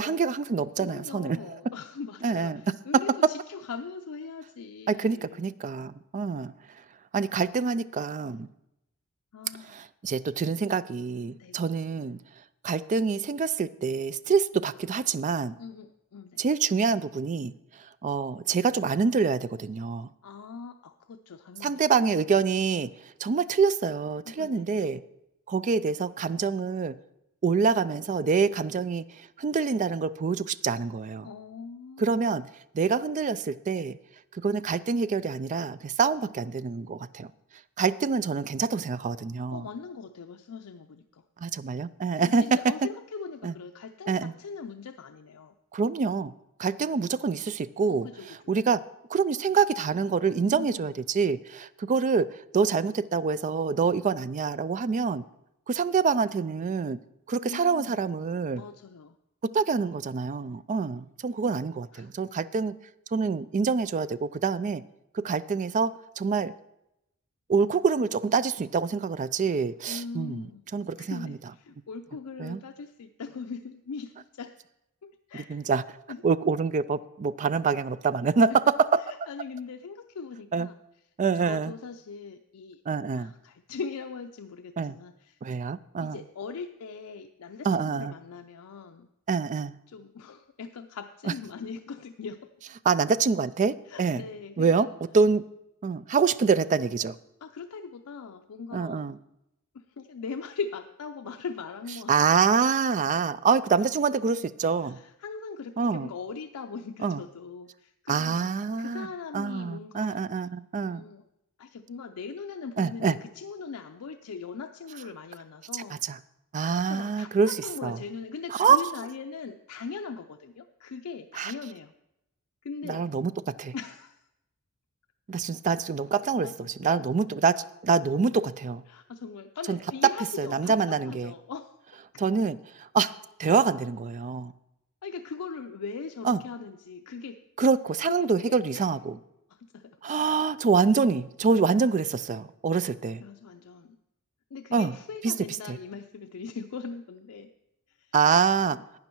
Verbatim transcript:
한계가 항상 넘잖아요, 선을. 어 맞아요. 예예. 의리도 지켜가면서 아이 해야지. 그니까, 그니까. 어. 아니 갈등하니까 아. 이제 또 드는 생각이 네. 저는 갈등이 생겼을 때 스트레스도 받기도 하지만 음음 음 네. 제일 중요한 부분이 어 제가 좀 안 흔들려야 되거든요. 아. 아 그렇죠. 당연하죠. 상대방의 의견이 정말 틀렸어요. 네네. 틀렸는데 거기에 대해서 감정을 올라가면서 내 감정이 흔들린다는 걸 보여주고 싶지 않은 거예요. 어. 그러면 내가 흔들렸을 때 그거는 갈등 해결이 아니라 그냥 싸움밖에 안 되는 것 같아요. 갈등은 저는 괜찮다고 어 생각하거든요. 맞는 것 같아요, 말씀하시는 거 보니까. 아 정말요? 예. 어 진짜 어 생각해 보니까 예. 그래요. 갈등 예예. 자체는 문제가 아니네요. 그럼요. 갈등은 무조건 있을 수 어 있고 그죠, 그죠. 우리가 그럼요. 생각이 다른 거를 인정해 줘야 되지 그거를 "너 잘못했다고 해서 너 이건 아니야."라고 하면 그 상대방한테는 그렇게 살아온 음. 사람을 맞아요. 못하게 하는 거잖아요. 어. 전 그건 아닌 것 같아요. 저는 갈등 저는 인정해 줘야 되고 그다음에 그 갈등에서 정말 옳고 그름을 쪼끔 따질 수 있다고 생각을 하지 음 음 저는 그렇게 근데 생각합니다. 음 네. 옳고 그름을 왜요? 따질 수 있다고 하면 미련자 믿음자. 옳 옳은 게 뭐 뭐 바라는 방향은 없다마는. 아니 근데 생각해 예. 보니까 저도 예예예. 사실 이 예예. 아 갈등이라고 할진 예. 모르겠지만 왜요? 어. 이제 어릴 때 남자친구를 어어어. 만나면 예예. 좀 약간 갑질을 많이 했거든요. 아 남자친구한테? 예. 네. 왜요? 그러니까 어떤 어 하고 싶은 대로 했다는 얘기죠? 아 그렇다기보다 뭔가 어어. 그냥 내 말이 맞다고 말을 말한 것 아. 같아요. 아. 아이 그 남자친구한테 그럴 수 있죠. 항상 그랬던 게 뭔가 어. 어리다 보니까 어. 저도 그냥 그 아. 사람이 어. 뭔가 어어어 어. 어 아 이게 뭔가 내 눈에는 예 보이는데 그 예. 친구 눈에 안 보일 제 연하 친구를 많이 맞아, 만나서 맞아. 어 아 그럴 수 답답한 거예요, 제 있어. 눈에. 근데 그 나이에는 당연한 거거든요. 그게 당연해요. 나랑 근데 너무 똑같아. 나 진짜 나 지금 너무 깜짝 진짜요? 놀랐어 지금. 나랑 너무 똑 나 지 나 너무 똑같아요. 아 정말 아 전 근데 답답했어요, 이해하기도 남자 만나는 게. 답답하죠. 저는 아 대화가 안 되는 거예요. 아 그러니까 그거를 왜 저렇게 어. 하는지 그게 그렇고 상황도 해결도 이상하고. 맞아요. 저 완전히 저 완전 그랬었어요, 어렸을 때. 맞아 완전. 근데 그게 어. 후회가 비슷해, 된다 비슷해. 이 말씀을 드리려고 하는 건데 아.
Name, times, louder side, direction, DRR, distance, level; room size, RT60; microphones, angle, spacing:
voice 1, 0.0-1.6 2.2-2.6 4.9-6.5 7.1-8.5 9.7-12.2 12.6-15.6 16.4-17.5 17.8-20.1 21.6-25.0 25.5-26.9 27.4-31.3 32.0-32.5 32.7-34.0 34.3-37.3 37.8-39.7 41.4-42.7 43.4-43.5 44.1-44.3 45.7-46.3 46.6-48.1 48.5-48.8 49.1-55.2 55.7-57.0 57.3-58.6 59.5-62.7 63.1-64.8 65.1-66.5 67.5-70.5 70.7-71.4 72.4-72.6 75.5-75.8 76.2-79.0 80.5-80.7 81.2-81.7 82.9-83.3 84.8-85.0 85.4-86.2 87.6-88.1 89.3-89.8 92.9-94.2 94.6-94.9 95.1-95.4 95.8-97.2 98.7-99.2 102.1-105.0 105.8-106.1 107.0-107.2 108.1-109.1 109.3-111.0 112.8-113.1 115.7-116.2 116.5-117.6 117.8-118.0 118.5-118.8 121.4-121.5 122.8-123.3 123.6-123.7 125.3-128.8 129.7-129.8 130.4-131.3 132.2-133.1 133.4-134.5 136.2-136.4 137.6-139.2 140.0-143.2 144.7-144.9 145.2-145.3 145.7-145.8 148.1-148.8, right 5 dB, 35° right, 17 dB, 0.3 m, -26 dB
voice 2, 0.8-5.4 9.3-9.8 11.3-11.6 15.6-16.4 20.2-21.9 24.2-24.6 31.2-32.3 39.5-41.2 42.2-45.5 47.9-48.2 50.4-51.0 57.4-58.0 58.5-59.2 61.9-62.1 69.9-70.6 71.0-74.5 75.0-75.6 76.1-76.2 79.0-80.8 81.3-82.8 83.1-85.4 86.0-89.1 89.9-92.5 93.9-94.9 96.2-96.3 97.4-99.1 99.7-102.1 104.8-108.5 108.8-110.2 110.9-111.2 111.6-116.1 116.9-121.9 122.6-123.1 123.7-124.2 126.4-127.0 128.9-131.7 134.2-134.3 135.0-137.4 138.0-138.9 139.5-140.0 143.2-144.0 144.5-147.5 147.9-148.1 148.6-148.8, left 5 dB, 85° left, 6 dB, 0.5 m, -40 dB
11.5 x 9.2 x 4.5 m, 0.85 s
head